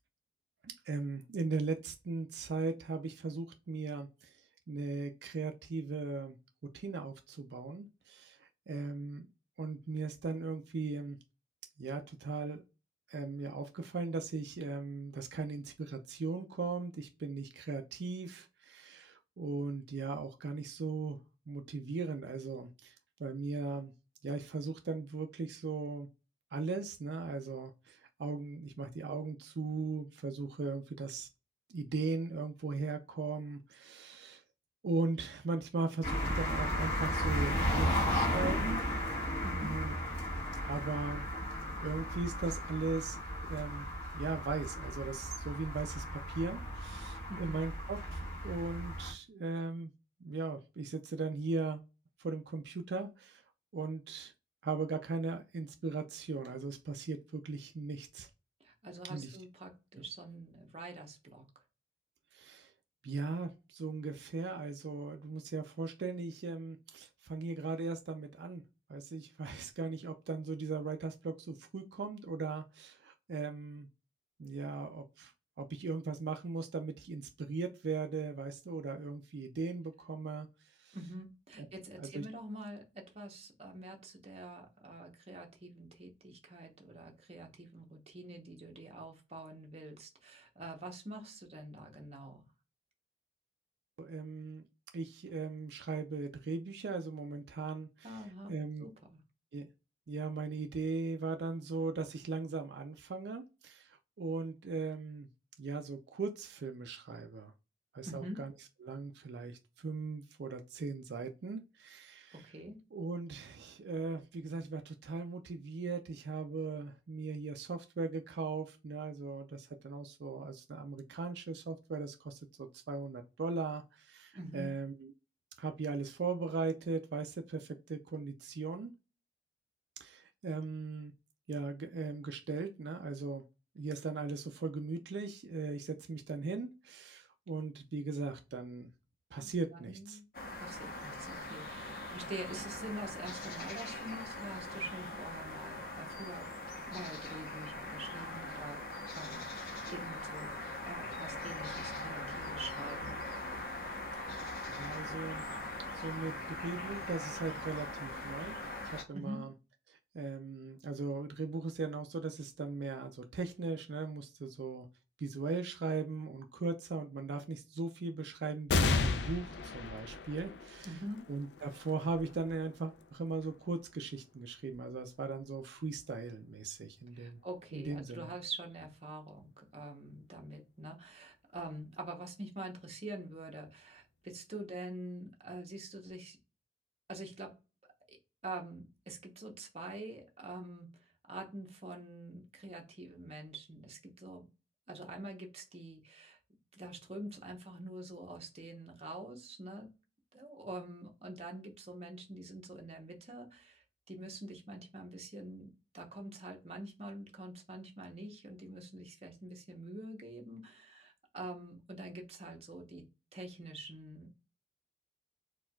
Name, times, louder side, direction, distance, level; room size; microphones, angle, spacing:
voice 1, 0.6-4.3 4.7-6.4 6.7-9.3 9.6-11.2 11.8-12.6 13.1-21.2 21.5-22.9 23.2-23.9 24.2-26.1 26.5-31.3 31.7-34.4 34.8-38.8 39.6-39.9 40.6-41.3 41.8-43.9 44.1-49.9 50.2-51.8 52.2-53.4 53.7-54.3 54.6-58.3 59.0-59.4 62.3-62.7 63.0-68.6 68.9-73.9 74.4-75.3 75.6-80.5 80.8-81.0 81.6-81.7 82.0-82.2 94.0-94.6 94.9-98.8 99.5-99.7 100.1-105.3 105.6-107.5 107.9-108.5 108.8-112.4 112.9-125.1 125.6-128.9 130.0-131.1 131.5-133.4 133.8-138.9 139.3-140.2 154.7-155.4 155.9-158.6 158.8-159.5 159.9-164.9 165.2-171.0 171.3-177.4 177.7-178.3, right 4 dB, 75° right, 0.4 m, -38 dB
sound 1, 36.0-49.1, equal, 30° left, 1.6 m, -35 dB
voice 2, 39.4-39.7 47.3-47.6 58.6-61.5 80.9-92.5 98.0-99.2 108.0-108.4 112.3-112.8 124.3-124.7 139.4-140.3 140.6-146.5 146.9-148.8 149.1-150.6 150.9-153.2 159.1-159.4 170.8-171.3 177.1-186.4 187.1-187.5 188.1-188.2 188.4-194.5 194.9-196.4 196.7-199.9 200.3-213.0 213.3-214.3, right 1 dB, 35° right, 0.8 m, -46 dB
sound 2, 140.3-159.0, left 1 dB, 55° left, 0.7 m, -41 dB
sound 3, 168.7-175.6 176.2-176.3 177.4-178.0, left 3 dB, 80° left, 0.4 m, -36 dB
4.3 x 2.3 x 2.2 m
head